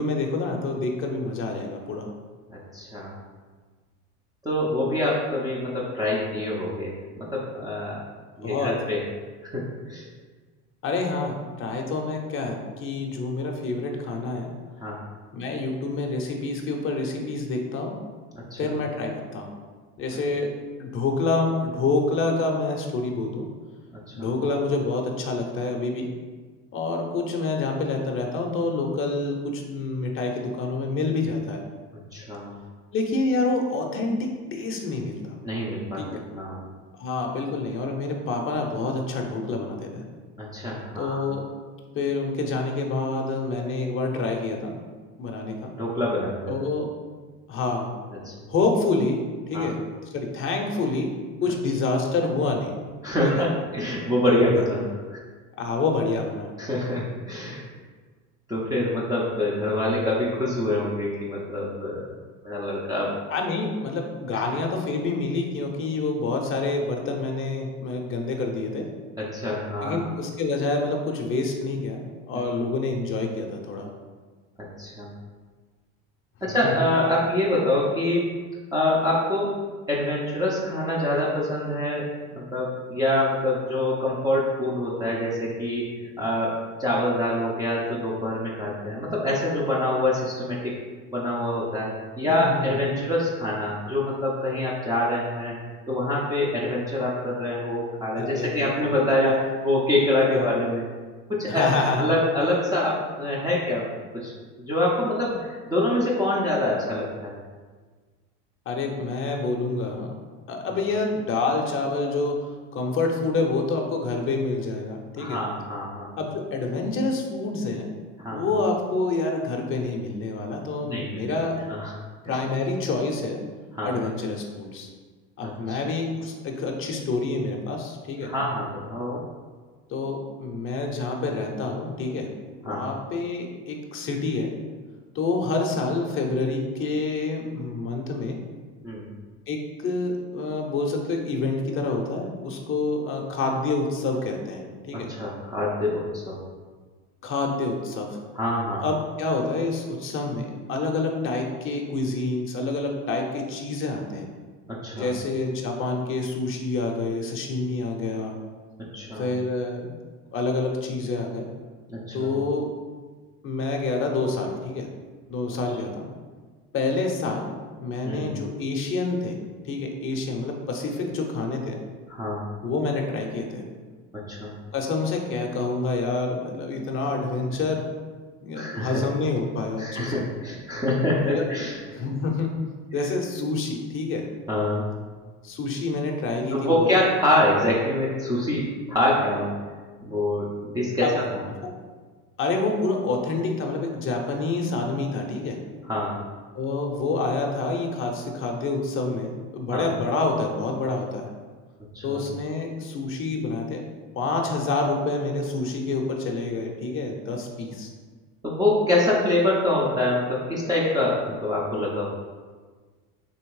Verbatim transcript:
में देखो ना तो देखकर भी मज़ा आ जाएगा पूरा। अच्छा। तो वो भी आप कभी मतलब ट्राई किए होंगे मतलब अ, आपके घर बहुत। पे? अरे हाँ, ट्राई तो मैं क्या है कि जो मेरा फ़ेवरेट खाना है, हाँ, मैं यूट्यूब में रेसिपीज़ के ऊपर रेसिपीज़ देखता हूँ, अच्छा, फिर मैं ट्राई करता हूँ। जैसे ढोकला ढोकला का मैं स्टोरी बोल दूँ, अच्छा, ढोकला मुझे बहुत अच्छा लगता है अभी भी। और कुछ मैं जहाँ पे रहता रहता हूँ तो लोकल कुछ मिठाई की दुकानों में मिल भी जाता है। अच्छा। लेकिन यार वो ऑथेंटिक टेस्ट नहीं मिलता, नहीं मिल ठीक पाते, है? हाँ। हाँ, बिल्कुल नहीं और मेरे पापा ना बहुत अच्छा ढोकला बनाते थे। अच्छा, हाँ, तो फिर उनके जाने के बाद मैंने एक बार ट्राई किया था बनाने का। ढोकला बनाते हो? तो हाँ, अच्छा, होपफुली ठीक हाँ। है, सॉरी थैंकफुली कुछ डिज़ास्टर हुआ नहीं, ठीक है? वो बढ़िया बना। हाँ, वो बढ़िया बना। तो फिर मतलब घरवाले काफ़ी खुश हुए होंगे कि मतलब मेरा लड़का हाँ, नहीं मतलब गालियाँ तो फिर भी मिली क्योंकि वो बहुत सारे बर्तन मैंने मैं गंदे कर दिए थे। अच्छा, हाँ, लेकिन उसके बजाय मतलब कुछ वेस्ट नहीं गया हुँ, और लोगों ने एन्जॉय किया था थोड़ा। अच्छा। अच्छा अ, आप ये बताओ कि अ, आपको एडवेंचरस खाना ज़्यादा पसंद है मतलब या मतलब जो कंफर्ट फूड होता है जैसे कि अ, चावल दाल हो गया जो दोपहर में खाते हैं मतलब ऐसा जो बना हुआ सिस्टमैटिक बना हुआ होता है या हुँ, हुँ, हुँ। एडवेंचरस खाना जो मतलब कहीं आप जा रहे हैं तो वहाँ पे एडवेंचर आप कर रहे हो खा रहे हैं जैसे अरे कि आपने देखो बताया वो केकड़ा के हाँ। बारे में कुछ ऐसा अलग अलग सा आप है क्या कुछ जो आपको मतलब दोनों में से कौन ज़्यादा अच्छा लगता है? अरे मैं बोलूँगा अ, अब यार दाल-चावल जो कम्फर्ट फूड है वो तो आपको घर पे ही मिल जाएगा, ठीक है? हाँ, हाँ, हाँ। अब जो एडवेंचरस फूड्स हैं, हाँ, वो आपको यार घर पे नहीं मिलने वाला तो नहीं मिलने मेरा वाले, हाँ। प्राइमरी चॉइस है हाँ, एडवेंचरस फूड्स। अब मैं अच्छा। भी उस एक अच्छी स्टोरी है मेरे पास, ठीक है? हाँ, हाँ, बताओ। तो मैं जहाँ पे रहता हूँ, ठीक है? हाँ, वहाँ पे एक सिटी है, तो हर साल फ़रवरी के मंथ में हुँ, एक अ, बोल सकते हो एक इवेंट की तरह होता है, उसको अ, खाद्य उत्सव कहते हैं, ठीक है? अच्छा खाद्य उत्सव। खाद्य उत्सव। हाँ, हाँ, अब क्या होता है इस उत्सव में अलग-अलग टाइप के क्विज़ीन्स, अलग-अलग टाइप की चीज़ें आते हैं। अच्छा, जैसे जापान के सुशी आ गए, सशिमी आ गया, अच्छा, फिर अलग-अलग चीज़ें आ गए। अच्छा, तो मैं गया था दो साल, ठीक है? दो साल गया अच्छा, था। पहले साल मैंने हुँ, जो एशियन थे, ठीक है? एशियन मतलब पैसिफिक जो खाने थे, हाँ, वो मैंने ट्राई किए थे। अच्छा, कसम से क्या कहूँगा यार मतलब इतना एडवेंचर य हज़म नहीं हो पाया अच्छे से। मतलब जैसे सुशी, ठीक है? हाँ, सुशी मैंने ट्राई की तो थी वो बहुत क्या था एग्ज़ैक्टली में सुशी था क्या? वो डिश अब कैसा था? वो अरे वो पूरा ऑथेंटिक था मतलब एक जापानीज़ आदमी था, ठीक है? हाँ, तो वो आया था ये खाद्य खाद्य उत्सव में, बड़ा हाँ, बड़ा होता है, बहुत बड़ा होता है। तो अच्छा, उसने सुशी बनाए थे, पाँच हज़ार रुपए मेरे सुशी के ऊपर चले गए, ठीक है? दस पीस। तो वो कैसा फ्लेवर का होता है मतलब किस टाइप का मतलब आपको लगा वो?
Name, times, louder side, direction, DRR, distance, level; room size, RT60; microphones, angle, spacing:
voice 1, 0.0-2.1 8.4-8.8 10.8-14.5 15.3-17.9 18.6-19.5 20.0-20.5 20.8-23.5 24.1-26.1 26.7-31.6 32.9-35.4 35.9-36.2 37.0-40.0 40.9-41.4 41.9-44.8 45.2-45.7 46.5-46.9 47.5-47.9 48.5-49.2 49.5-49.8 50.1-51.1 51.4-52.8 53.2-53.4 54.4-54.6 55.6-56.5 63.3-68.9 69.8-73.9 76.4-76.9 92.2-92.9 98.2-99.0 100.3-100.5 101.5-102.1 108.7-110.1 110.5-112.5 112.7-115.4 116.2-117.9 118.3-121.6 122.2-123.4 123.8-124.9 125.4-128.3 129.9-132.3 132.6-134.5 135.1-138.4 139.5-145.1 147.2-148.2 148.8-154.3 154.9-158.3 159.1-159.9 160.3-161.5 162.1-162.7 163.4-164.9 165.3-166.1 166.7-167.5 167.8-169.4 169.6-171.8 172.6-173.6 174.7-177.9 178.4-180.2 181.2-181.4 181.9-182.5 182.9-184.3 185.4-187.1 191.0-191.3 192.4-195.6 196.5-201.3 202.0-203.8 204.1-207.9, left 3 dB, 35° left, 2 dB, 0.8 m, -27 dB
voice 2, 2.5-3.1 4.4-8.0 8.4-9.0 9.4-10.0 14.8-15.0 18.5-18.6 24.1-24.3 32.1-32.5 35.4-36.6 40.4-41.2 45.8-46.5 48.2-48.3 49.5-49.7 53.0-54.8 55.1-55.2 56.6-57.7 58.5-62.1 62.4-63.1 69.2-70.0 72.3-72.5 74.8-75.1 76.4-78.3 78.7-79.5 79.9-82.1 82.3-85.9 86.2-90.8 91.1-91.9 92.2-95.6 95.9-100.9 101.3-101.6 102.0-103.9 104.1-104.3 104.6-107.3 115.2-116.1 118.2-118.4 120.8-121.4 121.7-121.9 122.3-122.4 123.8-124.0 125.4-125.8 128.2-129.2 132.6-132.9 138.8-139.1 144.9-146.4 148.3-148.8 154.7-155.1 158.9-159.3 161.9-162.3 168.1-168.3 172.1-172.5 174.1-174.5 178.5-179.0 179.8-181.8 182.9-183.0 184.5-184.9 186.5-189.5 190.0-191.1 195.9-196.1 199.7-199.9 201.9-202.2 208.4-212.1, left 1 dB, 10° right, -5 dB, 0.7 m, -25 dB
3.5 x 3.0 x 4.8 m, 1.4 s
supercardioid pair, 120°, 36 cm